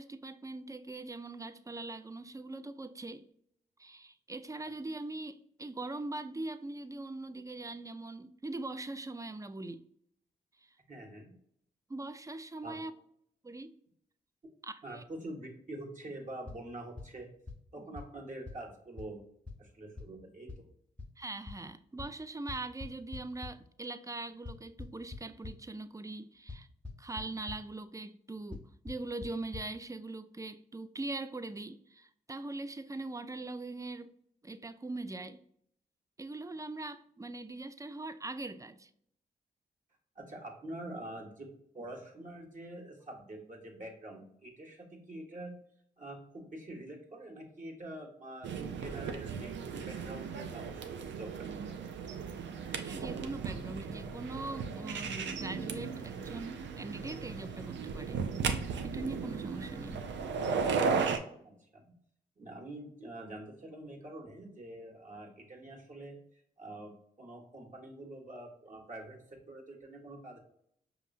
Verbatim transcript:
Department থেকে যেমন গাছপালা লাগানো সেগুলো তো করছেই। এছাড়া যদি আমি এই গরম বাদ দিয়ে আপনি যদি অন্যদিকে যান, যেমন যদি বর্ষার সময় আমরা বলি, হ্যাঁ হ্যাঁ বর্ষার সময় আমরা করি প্রচুর বৃষ্টি হচ্ছে বা বন্যা হচ্ছে, তখন আপনাদের কাজগুলো আসলে শুরু হয়, এই তো? হ্যাঁ হ্যাঁ বর্ষার সময় আগে যদি আমরা এলাকাগুলোকে একটু পরিষ্কার পরিচ্ছন্ন করি, খাল নালাগুলোকে একটু, যেগুলো জমে যায় সেগুলোকে একটু ক্লিয়ার করে দিই, তাহলে সেখানে ওয়াটার লগিংয়ের এটা কমে যায়। এগুলো হলো আমরা মানে ডিজাস্টার হওয়ার আগের কাজ। আচ্ছা, আপনার যে পড়াশোনার যে সাবজেক্ট বা যে ব্যাকগ্রাউন্ড, এটার সাথে কি এটা খুব বেশি রিলেট করে, নাকি এটা যে কোনো ব্যাকগ্রাউন্ড, যে কোনো গ্রাজুয়েট একজন ক্যান্ডিডেট এই জবটা করতে পারে, এটা নিয়ে কোনো সমস্যা নেই। আচ্ছা, আমি জানতে চাইলাম এই কারণে যে এটা নিয়ে আসলে কোনো কোম্পানিগুলো বা প্রাইভেট সেক্টরে তো এটা নিয়ে কোনো কাজ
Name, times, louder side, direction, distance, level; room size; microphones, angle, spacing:
voice 1, 0.0-3.3 3.8-9.8 11.9-12.9 13.4-13.7 14.6-15.0 17.8-17.9 21.2-26.7 27.0-34.1 34.4-35.4 36.2-38.9 52.8-58.3 58.8-60.1, right 2 dB, 15° right, 0.4 m, -41 dB
voice 2, 10.9-11.3 12.6-12.8 14.8-17.3 17.7-19.2 19.6-20.7 40.1-45.5 46.0-51.9 61.4-61.9 62.4-70.4, right 1 dB, 40° right, 1.5 m, -46 dB
sound 1, 16.5-16.6 17.0-17.1 17.5-17.6 18.0-18.1 18.5-18.6 19.0-19.1 19.5-19.6 20.0-20.1 20.5-20.6 21.0-21.1 21.5-21.6 22.0-22.1 22.5-23.5 24.5-25.5 26.5-26.6 26.8-27.2 27.5-27.6 28.5-28.6 28.9-29.0 29.2-29.3 29.5-29.6, left 4 dB, 5° left, 0.9 m, -42 dB
sound 2, 48.4-61.2, right 5 dB, 75° right, 0.5 m, -36 dB
5.4 x 2.8 x 2.5 m
supercardioid pair, 40°, 19 cm